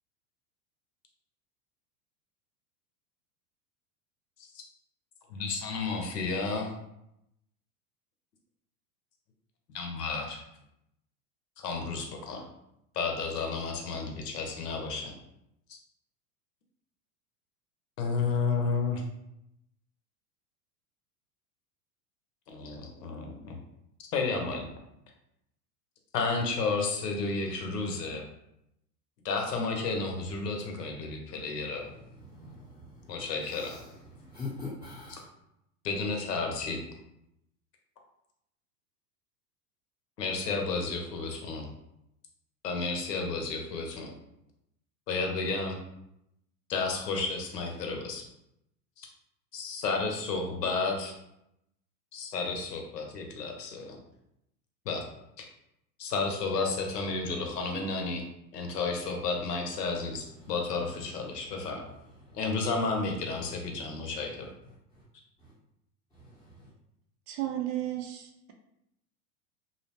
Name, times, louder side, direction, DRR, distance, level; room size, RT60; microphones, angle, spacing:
voice 1, 5.3-6.7 9.7-10.4 11.6-12.4 12.9-15.1 15.7-15.8 18.0-19.0 22.5-23.6 24.1-24.7 26.1-28.3 29.2-31.9 33.1-33.8 35.1-35.2 35.8-36.8 40.2-41.7 42.6-44.1 45.1-45.8 46.7-48.2 49.0-49.1 49.5-51.1 52.1-54.0 54.9-55.0 55.4-55.5 56.0-58.2 58.5-61.9 62.3-64.5, left 4 dB, 90° left, 2 dB, 0.7 m, -32 dB
voice 2, 32.2-33.1 33.5-33.8 34.1-35.2 62.2-62.4 65.4-65.5 66.2-66.7, left 3 dB, 10° left, -10 dB, 0.6 m, -43 dB
voice 3, 67.3-68.5, right 13 dB, 55° right, 3 dB, 0.5 m, -34 dB
2.7 x 2.0 x 2.8 m, 0.82 s
hypercardioid pair, 105°, 47 cm